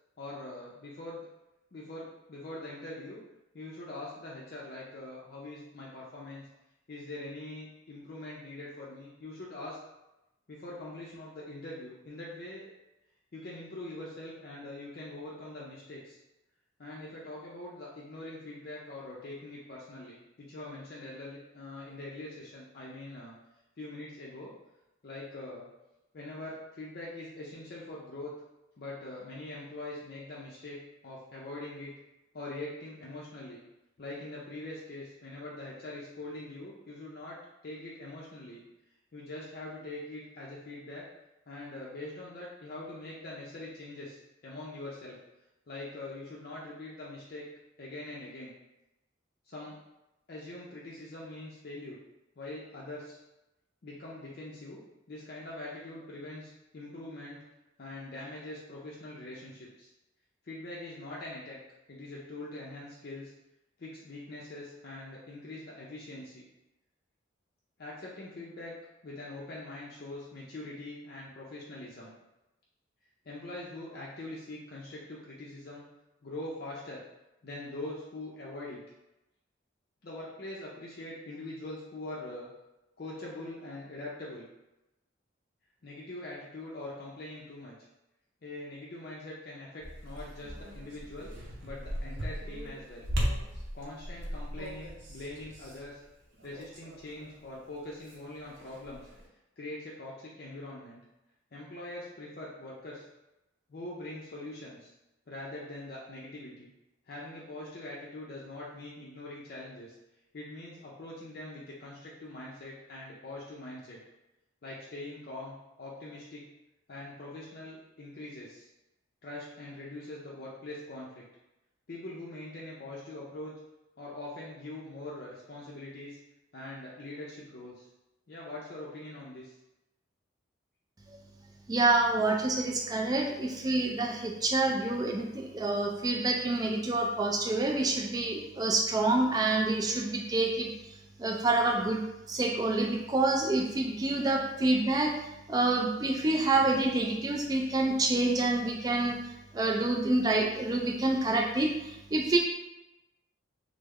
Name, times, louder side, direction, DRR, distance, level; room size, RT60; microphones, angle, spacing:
voice 1, 0.2-1.3 1.7-3.2 3.5-6.5 6.9-9.8 10.5-12.7 13.3-16.2 16.8-23.3 23.8-24.5 25.0-25.7 26.1-28.3 28.8-31.9 32.3-33.6 34.0-38.6 39.1-41.1 41.5-45.2 45.7-47.5 47.8-48.5 49.4-49.8 50.3-52.0 52.4-53.2 53.8-57.4 57.8-59.9 60.4-61.6 61.9-63.3 63.8-66.4 67.8-68.7 69.0-72.1 73.3-75.8 76.2-77.0 77.4-78.8 80.0-82.5 83.0-84.5 85.8-87.7 88.4-91.3 91.6-93.0 93.7-96.0 96.4-99.0 99.6-101.0 101.5-103.1 103.7-104.9 105.3-106.7 107.1-110.0 110.3-114.0 114.6-116.4 116.9-118.7 119.2-121.2 121.9-123.5 124.0-126.2 126.5-127.9 128.3-129.6, left 2 dB, 50° left, -5 dB, 0.5 m, -43 dB
sound 1, 89.8-97.4 97.7-99.3, equal, 70° right, 0.6 m, -38 dB
voice 2, 131.7-140.7 141.2-145.1 145.5-152.4, right 2 dB, 20° right, 1 dB, 0.3 m, -27 dB
3.1 x 2.0 x 3.5 m, 0.95 s
head